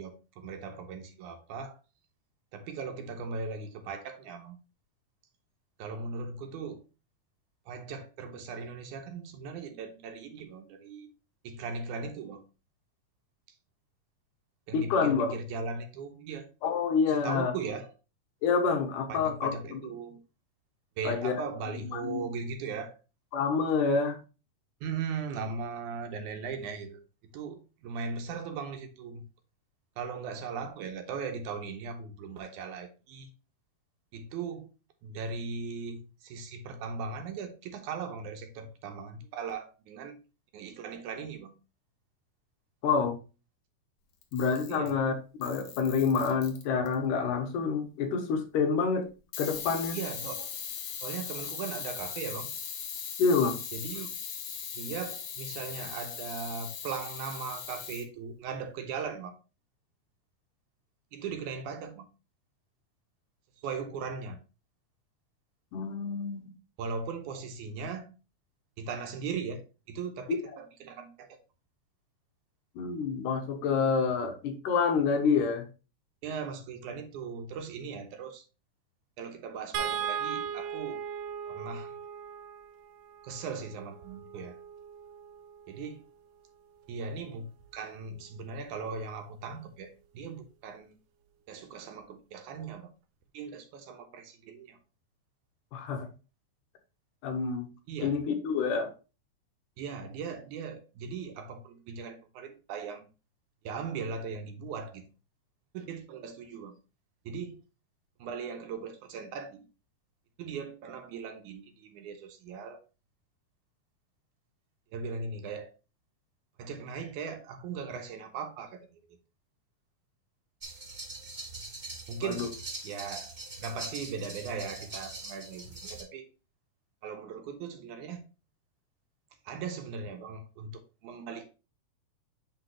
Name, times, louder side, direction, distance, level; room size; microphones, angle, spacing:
voice 1, 0.0-1.8 2.5-4.6 5.8-6.8 7.7-11.1 11.4-12.4 14.7-16.5 17.1-17.9 19.1-20.2 21.0-23.0 24.8-27.0 27.3-29.2 30.0-33.3 34.1-34.7 35.0-40.2 40.5-41.5 44.7-45.0 49.9-50.5 51.0-52.5 53.7-54.1 54.7-59.4 61.1-62.1 63.6-64.4 66.8-68.2 68.8-71.4 76.2-78.4 79.2-81.0 81.5-81.9 83.2-84.6 85.7-86.0 86.9-91.0 91.5-92.9 93.3-94.8 97.9-98.2 99.8-103.1 103.6-105.0 105.7-106.8 107.3-107.6 108.2-109.7 110.4-112.8 114.9-115.7 116.6-119.2 122.1-122.5 122.8-126.3 127.0-128.3 129.5-131.5, right 5 dB, 75° right, 2.1 m, -38 dB
voice 2, 14.7-15.4 16.6-17.5 18.4-19.8 21.0-21.3 21.9-22.2 23.3-24.2 42.8-43.2 44.3-49.1 49.4-50.0 53.2-53.6 65.7-66.5 72.8-75.7 95.7-96.1 97.2-97.7 98.0-98.9 122.2-122.5, left 5 dB, 80° left, 2.6 m, -28 dB
Camera, 44.2-45.0 45.4-46.9 49.3-58.1, left 7 dB, 65° left, 1.8 m, -39 dB
sound 1, 79.7-86.1 87.6-87.8 88.1-88.3, right 8 dB, 90° right, 1.4 m, -38 dB
sound 2, 120.6-126.0, right 2 dB, 25° right, 1.2 m, -42 dB
9.9 x 3.4 x 3.2 m
omnidirectional pair, 3.7 m